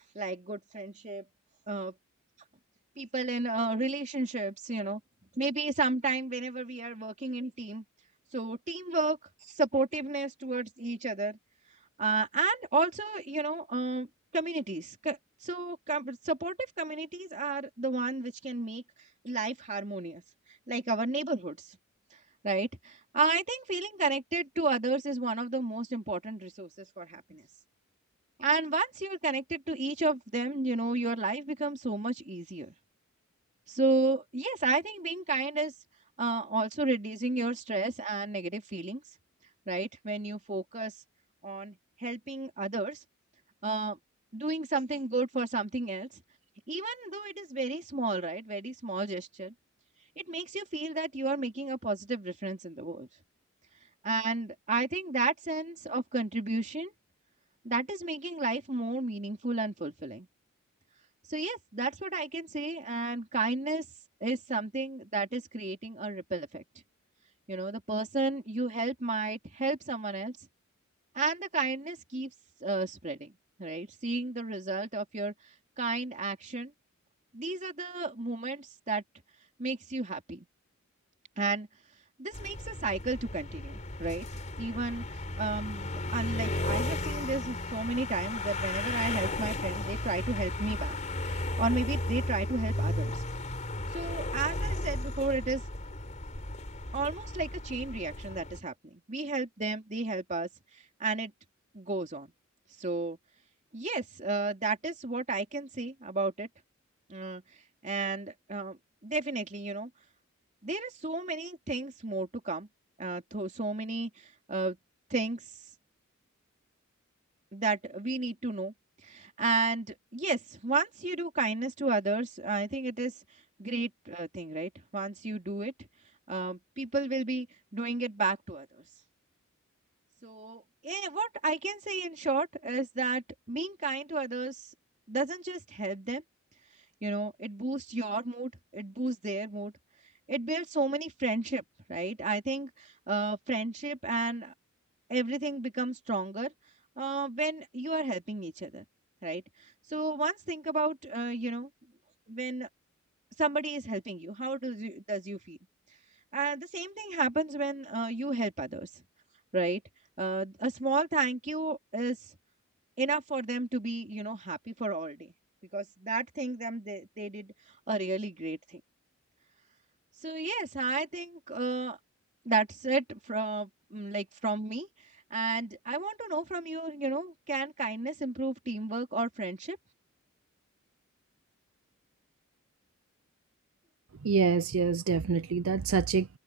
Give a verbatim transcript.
like good friendship, uh, people in uh, relationships, you know, maybe sometime whenever we are working in team. So teamwork, supportiveness towards each other, uh, and also, you know, um, communities. Co- So com- supportive communities are the one which can make life harmonious, like our neighborhoods, right? Uh, I think feeling connected to others is one of the most important resources for happiness. And once you're connected to each of them, you know, your life becomes so much easier. So, yes, I think being kind is uh, also reducing your stress and negative feelings, right? When you focus on helping others, uh, doing something good for something else, even though it is very small, right? Very small gesture, it makes you feel that you are making a positive difference in the world. And I think that sense of contribution that is making life more meaningful and fulfilling. So, yes, that's what I can say. And kindness is something that is creating a ripple effect. You know, the person you help might help someone else, and the kindness keeps uh, spreading, right? Seeing the result of your kind action, these are the moments that makes you happy. And this makes a cycle to continue, right? Even um unlike I have seen this so many times that whenever I help my friend, they try to help me back, or maybe they try to help others. So as I said before, it is almost like a chain reaction that is happening. We help them, they help us, and it goes on. So yes, uh, that is what I can say about it. Uh, and uh, definitely, you know, there are so many things more to come, uh, th- so many uh, things that we need to know. And yes, once you do kindness to others, I think it is great uh, thing, right? Once you do it, um, people will be doing it back to others. So eh, what I can say in short is that being kind to others doesn't just help them, you know, it boosts your mood, it boosts their mood, it builds so many friendship, right? I think uh, friendship and everything becomes stronger uh, when you are helping each other, right? So once think about, uh, you know, when somebody is helping you, how does you does you feel? Uh, the same thing happens when uh, you help others, right? Uh, a small thank you is enough for them to be, you know, happy for all day, because that thing them they, they did a really great thing. So yes, I think uh, that's it from mm, like from me. And I want to know from you, you know, can kindness improve teamwork or friendship? Yes, yes, definitely. That's such a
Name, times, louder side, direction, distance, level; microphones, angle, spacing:
voice 1, 0.1-1.2 1.7-1.9 3.0-5.0 5.3-7.8 8.3-11.4 12.0-14.1 14.3-18.8 19.2-20.2 20.7-21.8 22.4-27.4 28.4-32.7 33.7-35.7 36.2-39.0 39.7-40.9 41.4-43.0 43.6-44.0 44.3-46.1 46.7-49.5 50.2-53.1 54.0-56.9 57.6-60.3 61.3-63.9 64.2-66.6 67.5-70.4 71.1-72.3 72.6-73.3 73.6-75.3 75.8-76.7 77.3-79.0 79.6-80.5 81.4-81.7 82.2-84.2 84.6-85.0 85.4-91.0 91.2-93.2 93.9-95.6 96.9-100.5 101.0-101.3 101.7-102.3 102.8-103.2 103.7-106.5 107.1-107.4 107.8-109.9 110.6-112.7 113.0-114.8 115.1-115.5 117.5-118.7 119.0-123.1 123.6-125.9 126.3-127.5 127.7-128.8 130.2-134.7 135.1-136.2 137.0-139.7 140.3-141.6 141.9-144.5 145.1-146.5 147.0-148.8 149.2-149.4 149.9-151.7 152.3-152.7 153.4-155.6 156.3-158.9 159.5-159.8 160.2-162.2 163.0-165.3 165.7-167.5 167.9-168.8 170.2-172.0 172.4-174.9 175.3-179.8, right 3 dB, 35° right, 3.2 m, -32 dB
sound 1, 82.3-98.6, left 1 dB, 35° left, 4.0 m, -34 dB
voice 2, 184.2-186.3, right 5 dB, 75° right, 0.5 m, -26 dB
head